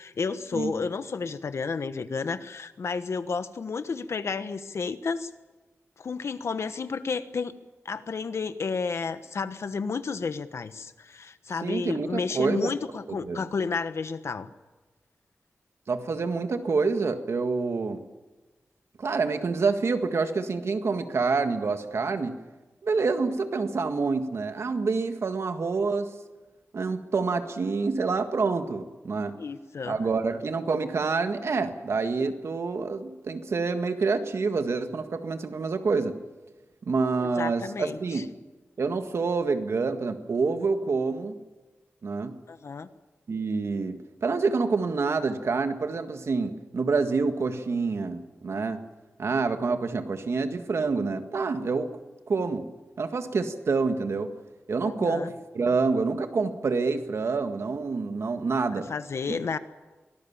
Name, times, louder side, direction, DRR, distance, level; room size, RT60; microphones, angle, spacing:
voice 1, 0.0-5.3 6.0-7.5 7.8-14.5 29.4-30.0 37.2-38.2 42.5-42.9 54.8-55.3 58.9-59.6, left 5 dB, 75° left, 11 dB, 1.2 m, -31 dB
voice 2, 11.6-12.7 13.1-13.4 15.9-18.0 19.0-22.4 22.8-26.1 26.7-29.4 29.8-36.2 36.8-38.3 38.8-41.3 42.0-42.3 43.3-48.8 49.2-51.9 52.3-52.6 53.0-54.3 54.7-55.2 55.5-58.9 59.3-59.4, right 4 dB, 75° right, 7 dB, 1.7 m, -27 dB
24.0 x 18.0 x 7.3 m, 1.2 s
wide cardioid pair, 90°, 5 cm